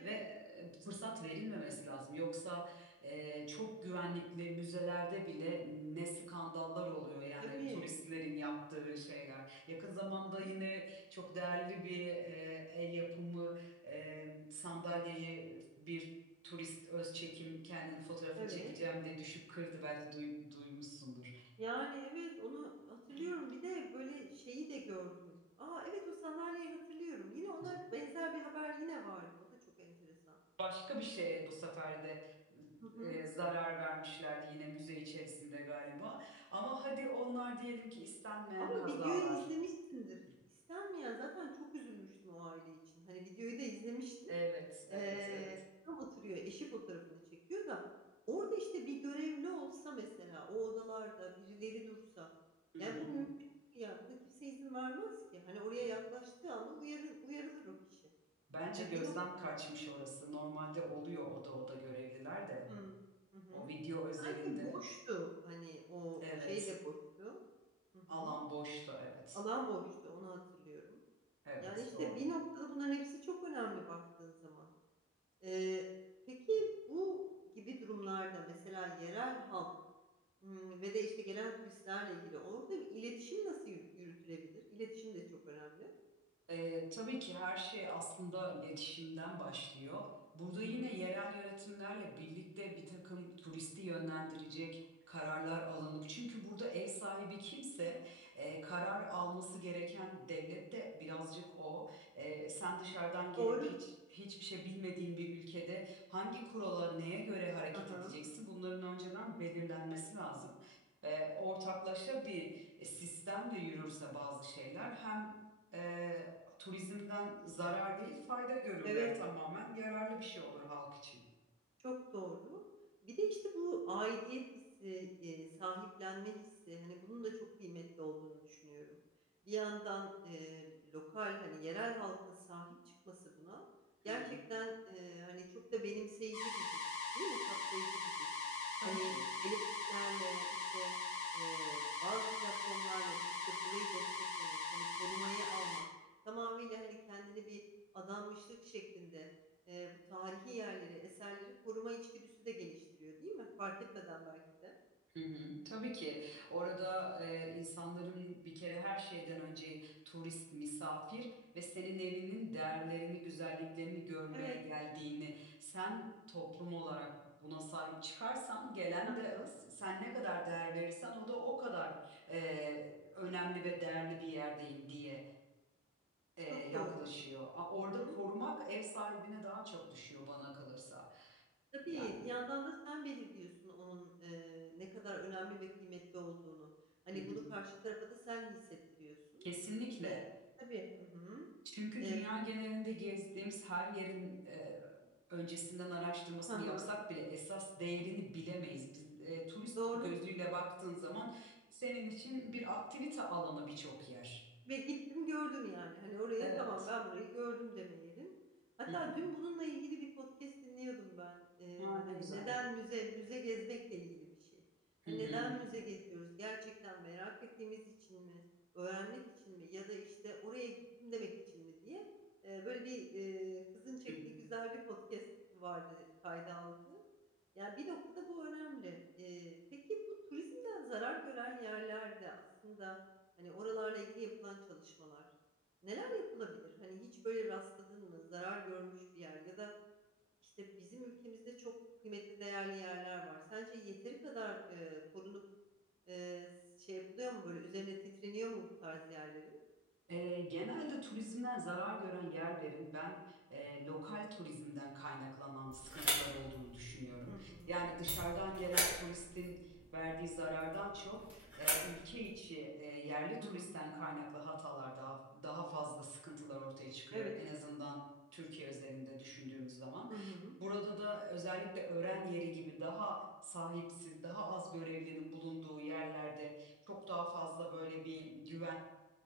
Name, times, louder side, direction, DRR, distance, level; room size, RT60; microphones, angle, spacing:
voice 1, 0.0-16.1 16.4-21.5 23.1-23.2 27.6-27.7 30.6-39.3 44.3-45.5 52.7-53.2 58.5-62.7 63.5-64.7 66.2-66.5 68.1-69.4 71.4-72.1 86.5-90.1 90.3-94.8 95.1-103.4 104.1-110.8 111.0-115.3 115.7-116.3 116.6-121.2 134.1-134.4 138.8-139.2 155.1-161.3 161.5-167.1 167.4-175.2 176.4-181.4 181.9-182.2 187.1-187.4 189.4-190.2 191.6-195.0 195.3-199.8 200.0-204.4 206.4-206.7 208.9-209.2 211.8-212.4 215.1-215.5 224.1-224.3 250.1-259.5 259.9-268.0 268.3-278.7, right 1 dB, 80° right, 1 dB, 0.7 m, -44 dB
voice 2, 7.4-7.8 10.1-10.5 18.4-18.7 21.6-29.5 29.8-30.4 32.8-33.2 38.6-40.2 40.7-44.3 44.9-45.6 45.8-47.2 47.5-47.8 48.3-52.3 52.8-53.3 53.7-58.0 58.8-59.1 62.7-62.9 63.3-63.7 64.2-67.4 67.9-68.4 69.3-71.0 71.6-74.7 75.4-75.9 76.3-77.2 77.5-79.7 80.4-85.9 90.5-91.0 103.4-103.7 107.7-108.2 118.8-119.1 121.8-122.6 123.0-124.4 124.8-129.0 129.5-133.7 134.0-135.5 135.7-136.7 137.1-138.0 138.8-139.1 139.4-139.6 139.9-140.9 141.3-144.1 144.4-145.9 146.3-147.6 147.9-149.3 149.7-154.8 164.3-164.6 169.0-169.5 176.5-177.0 177.8-178.2 181.7-186.7 187.1-189.5 190.0-190.2 190.6-191.5 192.0-192.2 196.5-196.9 199.8-200.1 204.7-208.3 208.8-214.6 215.1-218.4 218.7-219.2 219.5-222.0 222.4-225.2 225.5-227.0 227.6-229.6 229.9-230.0 230.3-232.4 232.6-233.0 233.4-235.3 235.8-239.7 240.6-241.7 242.0-245.4 246.1-246.5 246.8-248.0 248.2-249.6 257.3-257.7 263.4-263.7 267.1-267.3 270.1-270.6, right 2 dB, 30° right, 0 dB, 0.3 m, -45 dB
sound 1, 136.3-145.8, left 4 dB, 75° left, 0.9 m, -41 dB
sound 2, 255.6-262.4, equal, 10° right, 0.9 m, -42 dB
4.7 x 3.2 x 2.6 m, 1.1 s
head